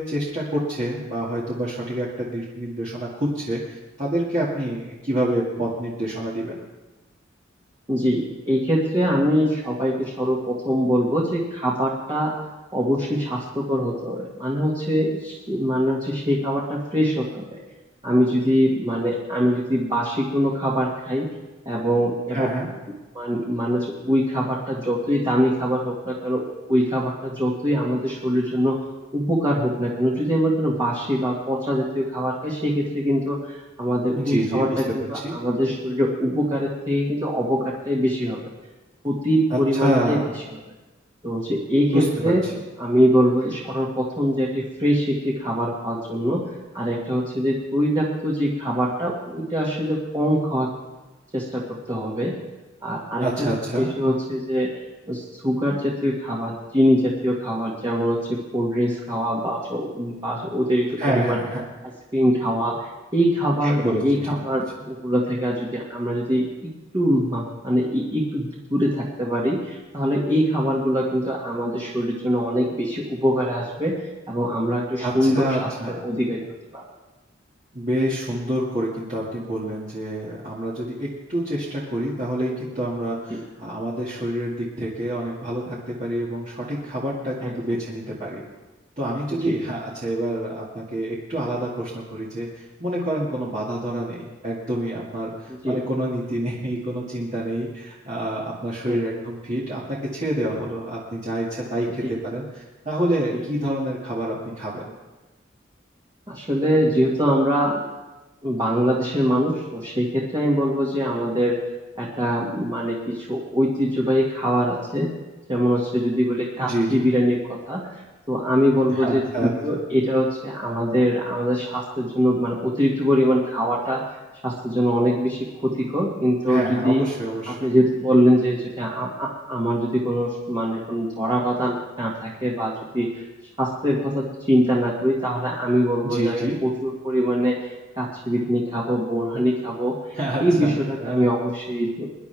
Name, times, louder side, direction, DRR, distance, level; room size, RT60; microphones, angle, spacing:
voice 1, 0.0-6.6 22.3-22.7 34.2-34.9 35.2-35.3 39.5-40.3 41.9-42.6 53.2-53.9 61.0-61.6 63.6-64.4 75.0-76.0 77.7-88.4 89.0-92.5 92.8-104.9 116.6-117.0 118.8-119.8 126.5-127.7 136.0-136.6 140.2-141.3, right 1 dB, 40° right, -6 dB, 2.3 m, -27 dB
voice 2, 7.9-12.3 12.7-17.6 18.0-21.3 21.7-22.5 23.1-28.8 29.1-38.4 39.0-40.2 41.2-42.4 42.8-46.4 46.7-50.7 51.3-52.3 52.8-53.5 53.8-54.7 55.1-60.9 61.1-61.4 62.1-62.7 63.1-73.9 74.3-76.8 83.3-83.4 87.4-87.5 89.5-89.6 95.6-95.8 98.9-99.0 106.3-107.8 108.4-111.6 112.0-115.1 115.5-117.4 117.7-118.0 118.3-124.0 124.4-127.0 127.5-133.3 133.6-139.9 140.4-142.1, equal, 25° right, -5 dB, 2.0 m, -23 dB
24.0 x 11.0 x 3.5 m, 1.1 s
head